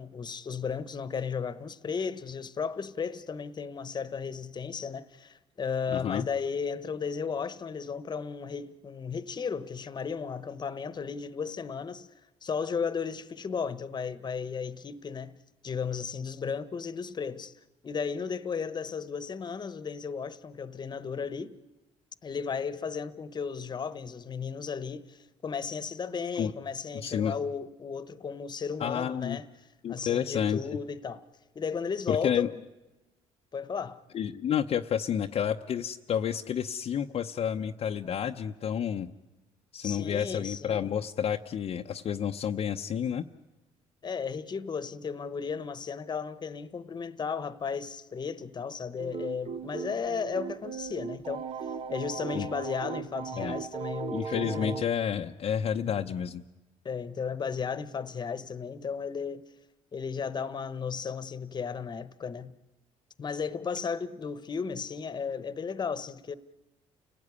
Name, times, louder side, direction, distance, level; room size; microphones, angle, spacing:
voice 1, 0.0-12.1 12.4-15.3 15.6-17.5 17.8-21.6 22.2-29.5 29.9-31.2 31.5-32.6 33.5-34.0 39.8-40.9 44.0-51.5 51.9-54.8 55.9-56.2 56.8-59.4 59.9-62.5 63.2-66.3, left 6 dB, 35° left, 1.2 m, -34 dB
voice 2, 5.9-6.2 26.4-26.5 26.9-27.3 28.8-29.4 29.8-30.6 32.1-32.5 34.1-39.1 39.7-43.3 52.3-52.5 53.4-53.6 54.1-56.4, left 8 dB, 50° left, 0.8 m, -30 dB
sound 1, 49.0-54.9, right 6 dB, 50° right, 1.2 m, -37 dB
30.0 x 17.5 x 9.8 m
cardioid pair, 100°, 13 cm